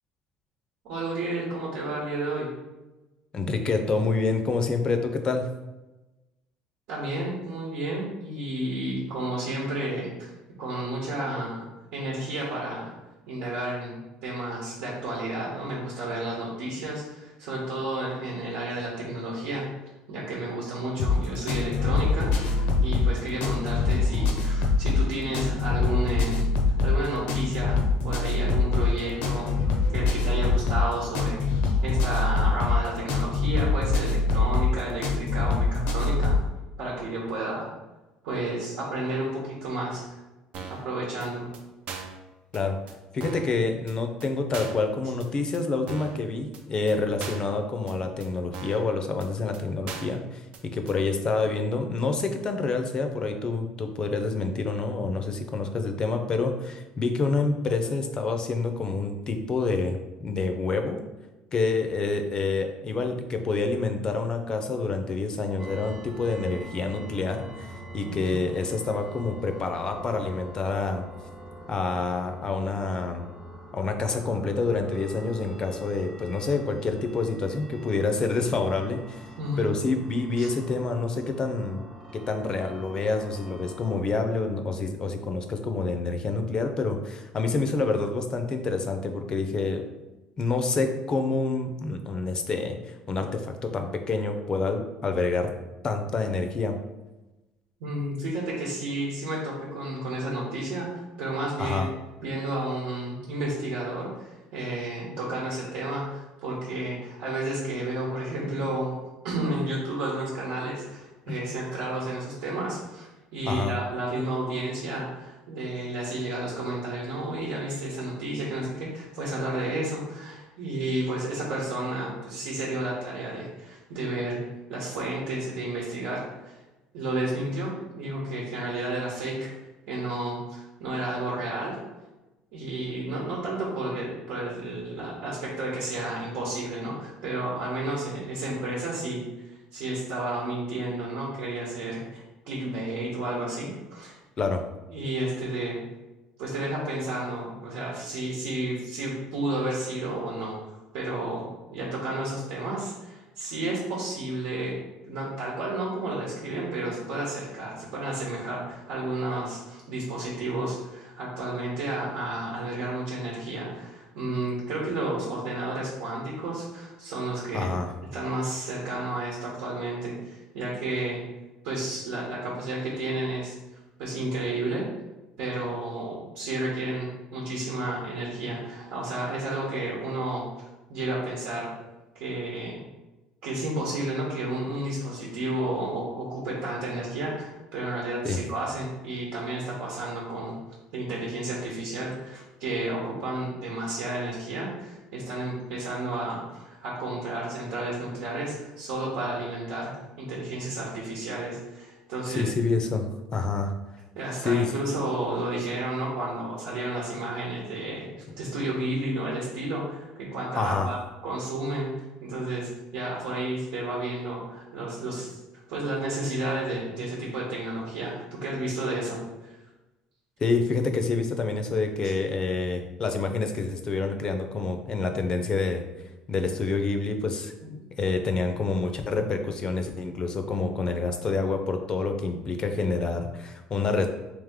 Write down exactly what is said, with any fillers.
Hola Uriel, ¿cómo te va el día de hoy? Enrique, todo muy bien, como siempre. ¿Tú qué tal? También, muy bien y como siempre con mucha energía para indagar en temas de actualidad, ¿no? Me gusta ver las noticias, sobre todo en el área de la tecnología, ya que me gusta mucho. Yo estudio electrónica y pues quería preguntarte si, si tú tienes algún, eh, alguna noticia por ahí, algún proyecto que, que te haya gustado sobre esta rama de la tecnología, puede ser electrónica, eléctrica o mecatrónica, para que yo pueda, pues, aprender un poquito más aprovechándolo. Claro. Fíjate que no tengo tal cual como noticias. La última que vi eh, relacionada como a la tecnología o a los avances en la tecnología y que por ahí estaba viendo, no sé qué tan real sea, por ahí tú, tú podrías desmentir o no, o no sé si conozcas del tema, pero vi que una empresa estaba haciendo como un tipo de, de huevo que, eh, eh, iba, que podía alimentar a una casa durante diez años. Era un tipo de energía nuclear y que esa estaba como preparada para alimentar a a, a una, a una casa completa durante diez años en caso de, pues no sé, cualquier tipo de situación que pudiera ser desfavorable. Pero Ujú. sí vi, vi ese tema, no sé qué tan, qué tan real lo veas o si lo ves como viable o, no- o si, o si conozcas como de energía nuclear, pero a mí se me hizo la verdad bastante interesante porque dije... No sé cómo un, un, este, un artefacto tan pequeño pueda al- albergar tanta energía. Mm, Fíjate que sí, sí me topé con, con esa noticia, pero más bien Ajá, viendo a un investigador eh, tocando ese tema, porque hay veces que veo, por ejemplo, en YouTube algunos canales eh, centrados en esos temas y la, ajá, la misma audiencia de, le hace llegar los comentarios, no, oye, ya viste esa noticia, que no sé qué, puedes hablar de eso. Y pues esa persona pues sí se dio la tarea de, de ver las fuentes, de investigar, lo desmintió, dijo que, que en realidad era fake, que no, no era algo real. Y no, no tanto por el, por el la- aspecto de que sea imposible, ¿no? Pero al menos eh, esa empresa sí, sí estaba mintiendo, ¿no? Quería hacer clickbait o algo así. claro. Y este de, pues te deja pensando, o sea, si, si, si pudo haber sido o no. Pero ya tocando esos temas, sí es posible, no, tal cual no como lo describen, pero se puede acercar, se pueden asemejar algunos dispositivos actualmente a, a albergar mucha energía. Mm, creo que los ordenadores cuánticos son los que Ajá. están más cercanos a esto actualmente, ya que pues la, la capacidad que tienen es pues increíble, pero sí requieren muchísima energía. O sea, es algo que uno llega a pensar que, que es imposible, ¿no? Que un, un dispositivo o- ocupe tanta energía, pero en realidad sí lo Sí. hace. Y también está pasando con la inteligencia artificial, que ocupan demasiada energía. Están empezando a, a comprar centrales nucleares solo para alimentar inteligencias artificiales. Sí, Entonces, sí vi eso. Ajá. hasta Sí, sí. incluso lo dijeron, ¿no? Cuando salieron las imágenes de, de Estudio Ghibli, ¿no? El estilo, que cuánta agua Ajá. consumen. Entonces, ya por ahí se va viendo los, los, pues las necesidades de, de ese tipo de tecnología. ¿Tú qué has visto de eso? Sí, fíjate que sí he visto también eso de que eh, las imágenes que se estuvieron creando como en la tendencia de, del estudio Ghibli, pues eh, tenían como muchas repercusiones, incluso como con el gasto de agua por todo lo que implica generar una red.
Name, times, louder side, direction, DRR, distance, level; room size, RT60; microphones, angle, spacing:
voice 1, 0.8-2.5 6.9-10.3 10.6-12.9 13.3-19.7 20.1-26.5 26.8-27.8 28.0-29.5 29.9-31.4 31.8-36.4 36.8-37.7 38.2-40.0 40.7-41.5 68.1-68.4 79.4-79.7 80.4-80.5 97.8-101.9 102.2-108.9 109.2-113.1 113.3-124.4 124.7-126.5 126.9-129.5 129.9-131.7 132.5-144.2 144.9-145.8 146.4-150.5 150.9-154.8 155.1-167.7 168.1-171.2 171.6-173.5 174.0-174.9 175.4-180.4 180.9-181.7 182.1-182.8 183.4-190.6 190.9-202.4 204.1-211.9 212.2-215.3 215.7-219.5 222.0-222.1 227.6-227.7, right 1 dB, 85° right, -4 dB, 1.1 m, -32 dB
voice 2, 3.3-5.5 42.5-42.8 43.1-61.0 61.5-71.0 71.7-73.3 73.7-79.2 79.6-81.8 82.1-89.8 90.4-95.5 95.8-96.8 101.6-101.9 111.3-111.4 113.5-113.7 144.4-144.6 167.5-167.9 188.2-188.4 202.3-203.7 204.4-204.7 210.5-211.0 220.4-225.8 226.3-227.5 228.0-234.1, left 3 dB, 35° left, 6 dB, 0.5 m, -27 dB
sound 1, 21.0-36.5, left 4 dB, 80° left, 0.6 m, -24 dB
sound 2, 40.5-40.9 41.2-41.3 41.5-41.6 41.9-42.2 42.5-42.6 42.9-43.0 43.2-43.5 43.9-44.0 44.2-44.3 44.5-44.9 45.2-45.3 45.5-45.6 45.9-46.2 46.5-46.6 46.9-47.0 47.2-47.5 47.9-48.0 48.2-48.3 48.5-48.9 49.2-49.3 49.5-49.6 49.9-50.2 50.5-50.6 50.9-51.0, right 6 dB, 60° right, 0.5 m, -39 dB
sound 3, 65.6-84.0, equal, 20° right, 0.7 m, -44 dB
3.4 x 2.9 x 3.6 m, 1.1 s
cardioid pair, 120°, 2 cm